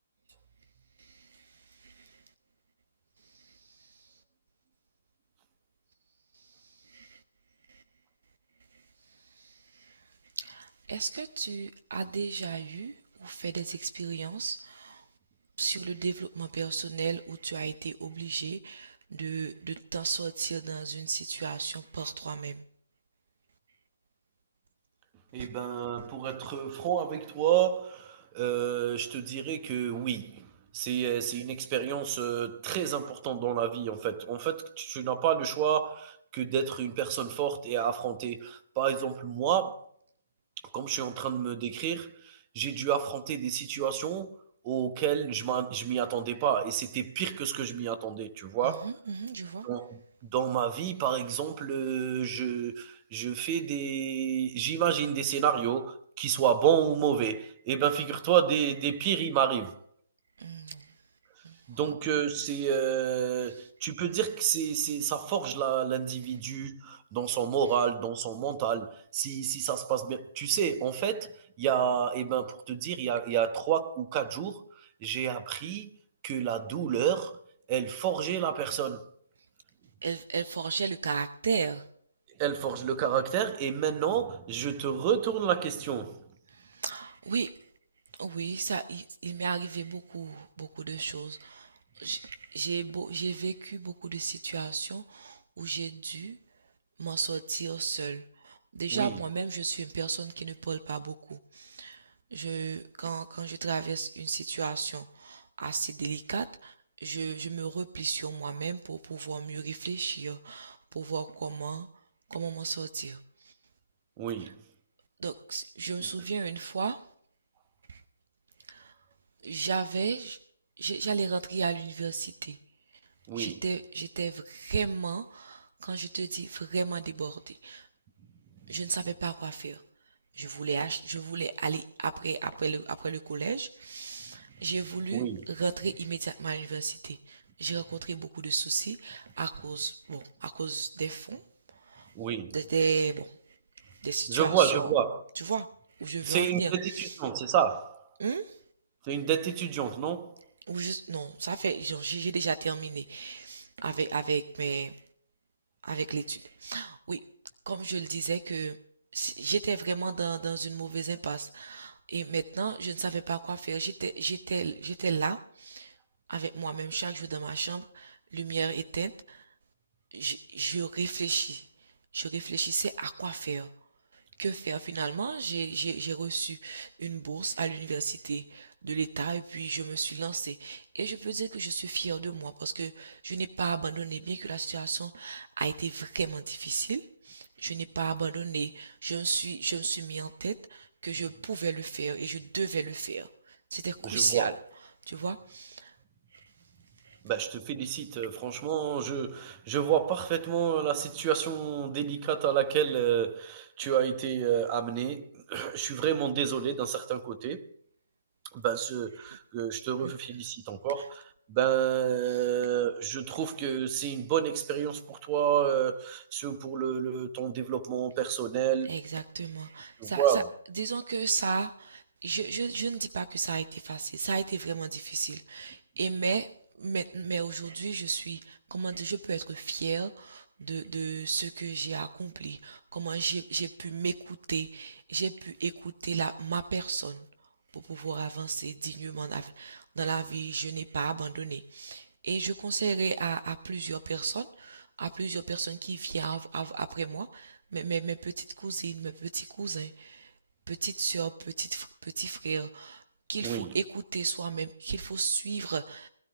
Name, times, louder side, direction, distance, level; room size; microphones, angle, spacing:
voice 1, 1.0-1.5 1.8-2.2 3.3-4.1 6.3-7.2 7.7-7.8 9.4-10.0 10.4-15.0 15.6-22.6 25.4-25.5 26.3-26.4 48.6-49.7 60.4-60.9 61.4-61.6 61.8-61.9 63.5-63.6 80.0-81.8 86.5-87.5 88.1-96.4 97.0-106.7 107.0-111.9 112.3-113.5 114.4-114.5 115.2-117.0 117.9-118.0 118.7-118.9 119.4-120.4 120.8-122.6 123.3-127.9 128.7-129.8 130.3-141.4 141.9-142.1 142.5-143.3 143.8-144.9 145.4-145.7 146.0-147.2 148.2-148.6 150.7-155.0 155.8-157.2 157.7-158.8 159.1-165.9 166.3-169.5 170.1-173.7 174.4-194.5 195.1-195.9 196.3-196.4 197.0-197.2 210.0-210.1 211.0-211.1 218.9-220.4 220.8-226.5 226.8-237.2 237.7-250.3 250.7-253.0 253.3-256.1, right 5 dB, 60° right, 0.6 m, -33 dB
voice 2, 25.3-30.5 30.7-39.9 40.7-44.3 44.6-48.9 49.6-50.0 50.3-59.8 61.7-71.3 71.6-74.6 75.0-75.9 76.2-77.4 77.7-79.0 82.4-86.2 98.9-99.2 114.2-114.6 123.3-123.5 135.1-135.4 142.1-142.6 144.3-145.2 146.2-148.0 149.1-150.4 194.0-194.5 197.2-207.7 208.5-211.2 211.5-218.9 220.0-220.5 253.4-253.7, right 9 dB, 25° right, 1.1 m, -29 dB
20.0 x 12.5 x 3.5 m
figure-of-eight pair, 150°, 0 cm